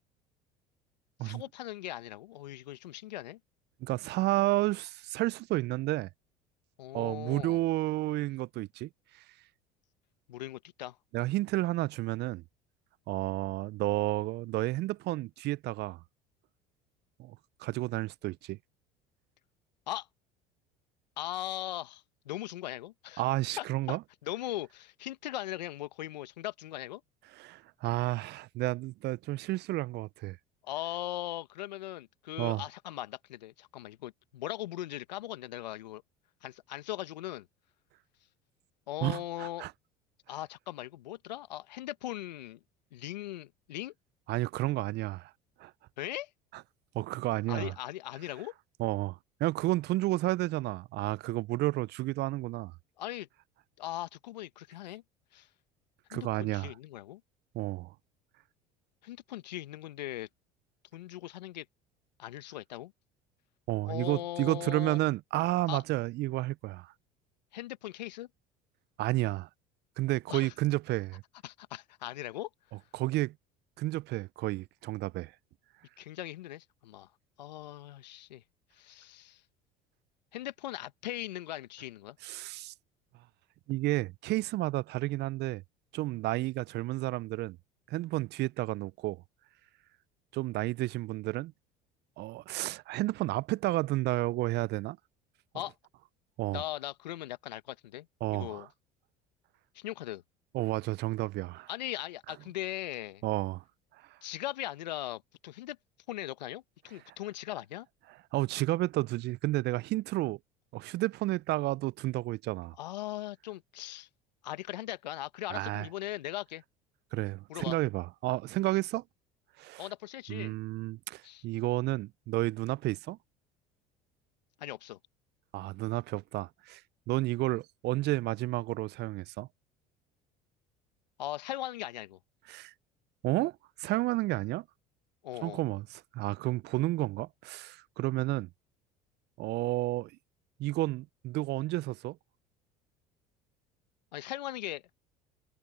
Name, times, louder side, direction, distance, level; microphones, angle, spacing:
voice 1, 1.2-3.4 6.8-7.6 10.3-11.0 19.9-20.1 21.2-23.2 23.6-27.0 30.6-36.0 36.4-37.5 38.9-39.7 40.3-42.6 42.9-43.9 46.0-46.3 47.5-48.5 53.0-53.3 53.8-55.0 55.3-55.5 56.1-57.2 59.0-60.3 60.9-61.6 62.2-62.9 63.8-65.0 65.7-65.8 67.5-68.3 70.3-70.5 71.4-72.5 76.0-77.1 77.4-78.4 78.7-79.4 80.3-82.2 95.5-95.7 96.5-98.7 99.7-100.2 101.7-103.2 104.2-105.8 106.1-107.9 112.8-114.1 114.4-116.6 117.5-117.8 119.8-120.5 121.2-121.4 124.6-125.0 131.2-132.2 135.2-135.6 144.1-144.8, left 14 dB, 85° left, 1.4 m, -39 dB
voice 2, 3.8-6.1 6.9-8.9 9.1-9.2 11.1-12.4 13.1-16.0 17.2-18.6 23.2-24.0 27.3-30.4 32.4-32.6 39.0-39.7 44.3-45.3 45.6-45.7 46.9-47.7 48.8-52.7 56.1-56.7 57.5-57.9 63.7-66.9 69.0-69.5 70.0-71.2 72.9-73.3 73.8-75.3 82.2-82.7 83.7-85.6 85.9-87.6 87.9-89.2 90.3-91.5 92.2-95.0 96.4-96.6 98.2-98.7 100.5-101.7 103.2-103.6 108.3-110.4 110.7-112.7 115.5-115.9 117.1-119.0 119.6-119.9 120.3-123.2 125.5-126.8 127.1-129.5 132.5-132.7 133.2-134.6 135.4-138.5 139.4-140.1 140.6-142.2, right 18 dB, 50° right, 0.5 m, -31 dB
hypercardioid pair, 70°, 21 cm